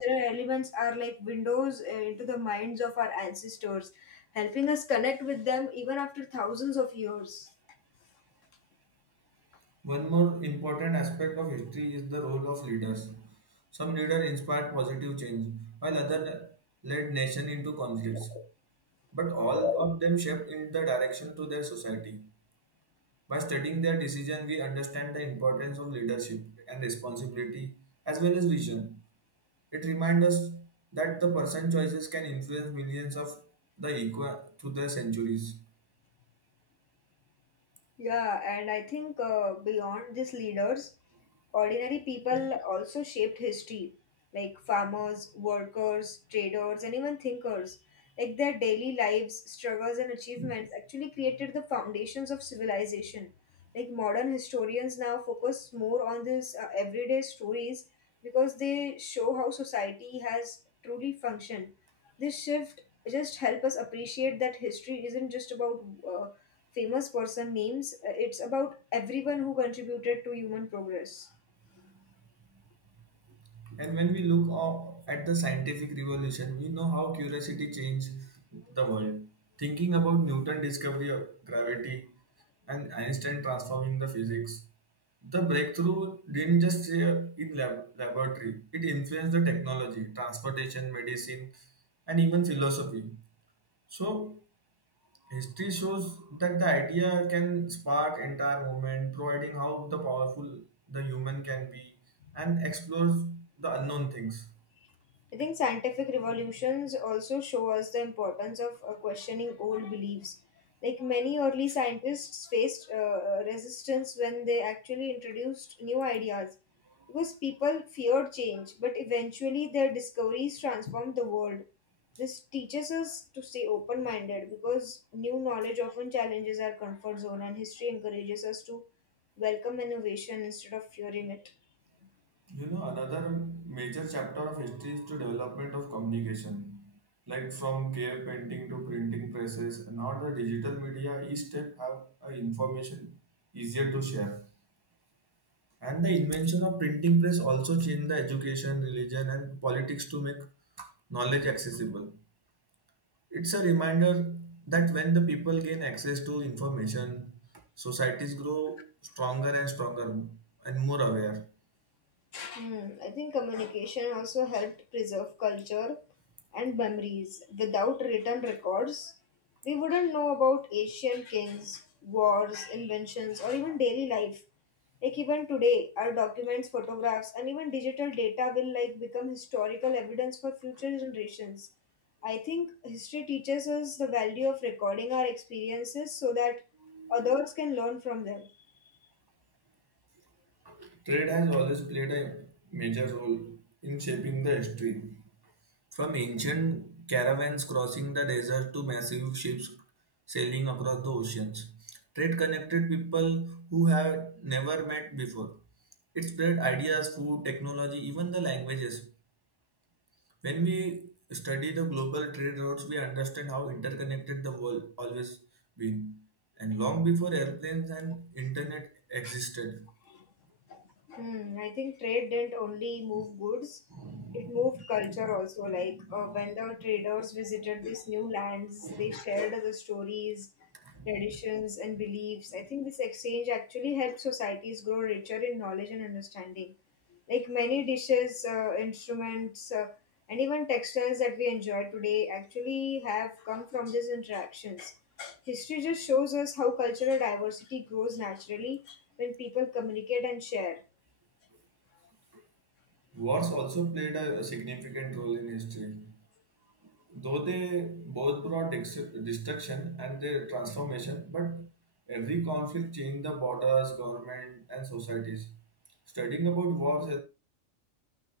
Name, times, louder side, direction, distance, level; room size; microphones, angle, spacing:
voice 1, 0.0-7.5 18.1-18.4 19.5-19.9 38.0-40.9 41.5-43.9 44.3-47.8 48.2-53.3 53.7-57.8 58.2-60.6 60.8-61.7 62.2-62.7 63.0-66.3 66.8-71.3 105.3-110.4 110.8-116.5 117.1-121.6 122.2-128.8 129.4-131.4 162.3-166.0 166.5-169.1 169.6-174.4 175.0-181.7 182.2-186.6 187.1-188.5 219.2-219.3 220.1-220.2 220.7-220.8 221.1-223.8 224.3-230.5 231.1-236.7 237.3-239.9 240.3-244.9 245.2-250.8, left 6 dB, 80° left, 1.4 m, -32 dB
voice 2, 9.8-13.2 13.8-16.5 16.8-18.3 19.1-22.3 23.3-27.8 28.1-29.0 29.7-33.4 33.8-35.6 42.3-42.4 50.4-50.5 73.7-79.3 79.6-82.1 82.7-84.6 85.2-91.6 92.1-93.2 93.9-94.4 95.2-101.9 102.3-104.5 132.5-136.9 137.3-143.2 143.5-144.5 145.8-150.5 150.8-152.2 153.3-157.4 157.8-158.9 159.2-160.3 160.6-161.5 187.0-187.2 190.6-193.6 193.8-195.2 195.9-199.8 200.3-205.6 206.1-209.1 210.4-215.5 215.8-216.2 216.6-219.9 223.1-223.2 224.0-224.5 225.2-225.3 225.7-226.5 227.6-227.7 228.8-229.1 230.8-231.2 232.5-232.6 252.3-252.4 253.1-256.1 257.1-261.7 262.1-265.5 266.1-267.2, right 3 dB, 20° right, 1.1 m, -31 dB
13.5 x 6.3 x 2.9 m
omnidirectional pair, 1.3 m